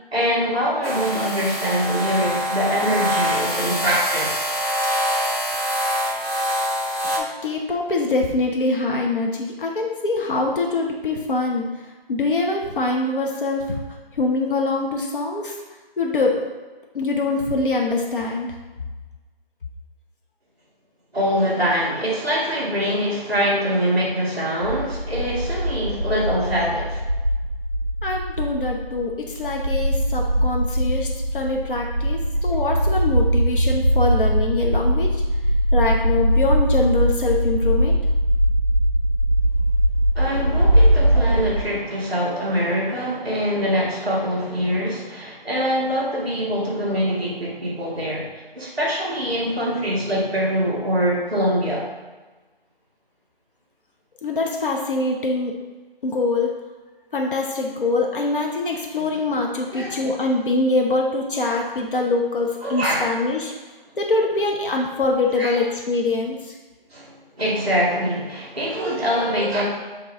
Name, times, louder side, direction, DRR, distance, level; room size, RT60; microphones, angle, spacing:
voice 1, 0.1-4.5 4.9-5.0 21.1-27.0 40.1-48.2 48.5-51.8 58.9-59.0 59.7-60.0 62.6-63.1 65.4-65.6 66.9-69.6, equal, ahead, -18 dB, 1.3 m, -24 dB
sound 1, 0.8-7.2, equal, 35° left, 1.9 m, -24 dB
voice 2, 7.2-11.7 12.1-13.8 14.1-15.5 16.0-16.4 16.9-18.5 28.0-35.1 35.7-38.0 54.2-55.5 56.0-56.6 57.1-63.5 64.0-66.5, left 3 dB, 60° left, 0 dB, 1.0 m, -24 dB
sound 2, 24.6-41.6, equal, 30° right, 0.4 m, -21 dB
7.9 x 3.3 x 3.6 m, 1.3 s
figure-of-eight pair, 170°, 30 cm